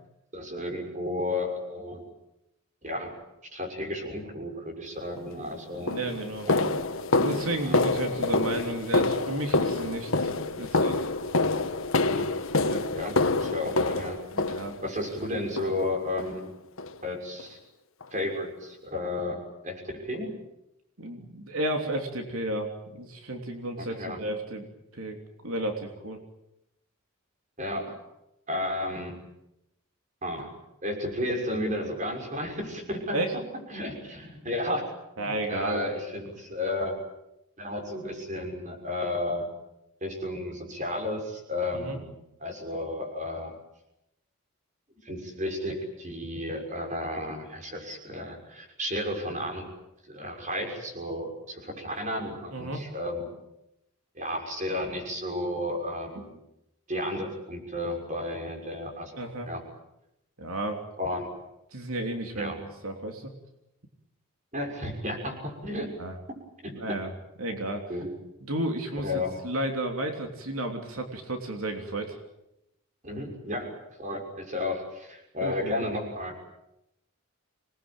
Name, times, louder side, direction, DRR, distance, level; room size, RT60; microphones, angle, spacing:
voice 1, 0.3-2.0 2.8-3.1 3.4-5.9 6.4-6.7 7.6-7.8 12.1-12.3 13.0-14.2 14.8-16.4 17.0-17.6 18.1-20.3 23.8-24.2 27.6-27.9 28.5-29.2 30.2-30.5 30.8-33.4 33.7-34.9 35.2-36.9 37.6-39.5 40.0-42.1 42.4-43.5 45.0-49.7 50.1-53.3 54.1-56.4 56.9-59.6 61.0-61.3 62.3-62.6 64.5-65.9 66.6-67.0 67.9-68.1 69.0-69.4 73.0-76.4, left 1 dB, 35° right, 3 dB, 6.5 m, -33 dB
sound 1, 5.2-5.3 5.9-15.1 15.6-15.9 16.2-16.4 16.8-17.0 17.4-17.5 18.0-18.1, left 3 dB, 75° left, 1.4 m, -27 dB
voice 2, 5.8-6.5 7.2-10.3 10.6-11.0 12.6-12.8 14.3-14.7 21.0-24.6 24.9-25.2 25.4-26.2 33.1-33.3 35.2-35.8 41.7-42.0 52.5-52.8 59.2-59.5 60.4-60.8 61.7-63.3 66.0-66.1 66.7-67.1 67.4-67.8 68.5-69.1 69.4-72.2 75.4-75.8, right 1 dB, 85° right, 3 dB, 3.2 m, -32 dB
27.0 x 20.5 x 9.0 m, 0.87 s
head